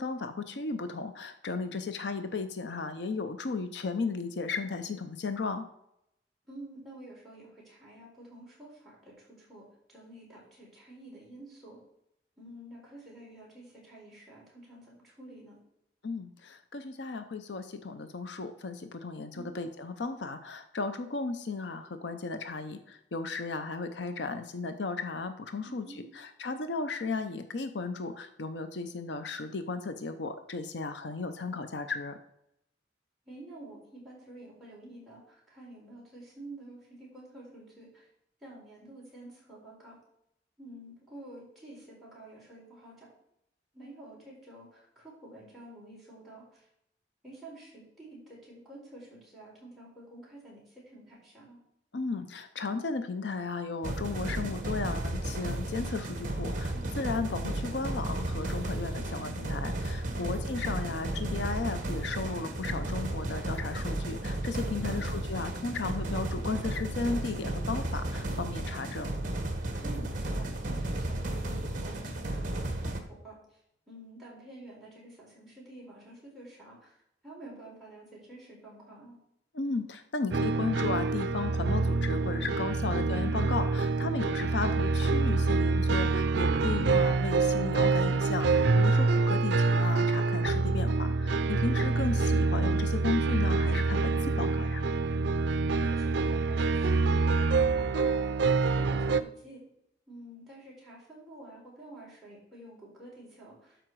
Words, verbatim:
方法或区域不同，整理这些差异的背景哈，也有助于全面的理解生态系统的现状。嗯，那我有时候也会查呀不同说法儿的出处，整理导致差异的因素。嗯，那科学家遇到这些差异时啊，通常怎么处理呢？嗯，科学家呀会做系统的综述，分析不同研究的背景和方法，找出共性啊和关键的差异。有时呀还会开展新的调查，补充数据。查资料时呀也可以关注有没有最新的实地观测结果，这些啊很有参考价值。诶，那我一般其实也会留意的，看有没有最新的实地观测数据，像年度监测报告。嗯，不过这些报告有时候也不好找，没有这种科普文章容易搜到。诶，像实地的这个观测数据啊，通常会公开在哪些平台上啊？嗯，常见的平台啊有中国生物多样性监测数据库、自然保护区官网和中科院的相关平台。国际上呀，G D I F 也收录了不少中国的调查数据。这些平台的数据啊，通常会标注观测时间、地点和方法，方便查证。嗯，是的，那有些数据库啊，确实很靠谱啊。嗯，但偏远的这个小型湿地，网上数据少，还有没有办法了解真实状况啊？嗯，那你可以关注啊地方环保组织或者是高校的调研报告，他们有时发布区域性研究、领地呀、卫星遥感影像，比如说谷歌地球啊，查看湿地变化。你平时更喜欢用这些工具呢，还是看文字报告呀？嗯，其实我还是喜欢看文字报告的，方便做笔记。嗯，但是查分布啊或变化时也会用谷歌地球。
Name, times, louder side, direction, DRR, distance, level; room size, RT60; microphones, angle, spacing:
voice 1, 0.0-5.7 16.0-25.9 26.1-32.2 51.9-69.1 79.5-94.8, left 4 dB, 75° left, 9 dB, 0.7 m, -35 dB
voice 2, 6.5-11.8 12.4-15.6 19.3-19.5 25.6-26.1 33.3-38.0 38.4-40.0 40.6-43.1 43.7-46.7 47.2-51.6 56.7-56.9 60.0-60.3 64.7-65.1 69.8-73.4 73.9-76.9 77.2-79.2 82.8-83.0 95.8-99.6 100.1-103.8, right 1 dB, ahead, -5 dB, 4.2 m, -49 dB
sound 1, 53.8-73.0, right 1 dB, 45° right, 1.2 m, -34 dB
sound 2, 80.3-99.2, right 3 dB, 75° right, 0.5 m, -26 dB
12.5 x 5.1 x 4.7 m, 0.78 s
head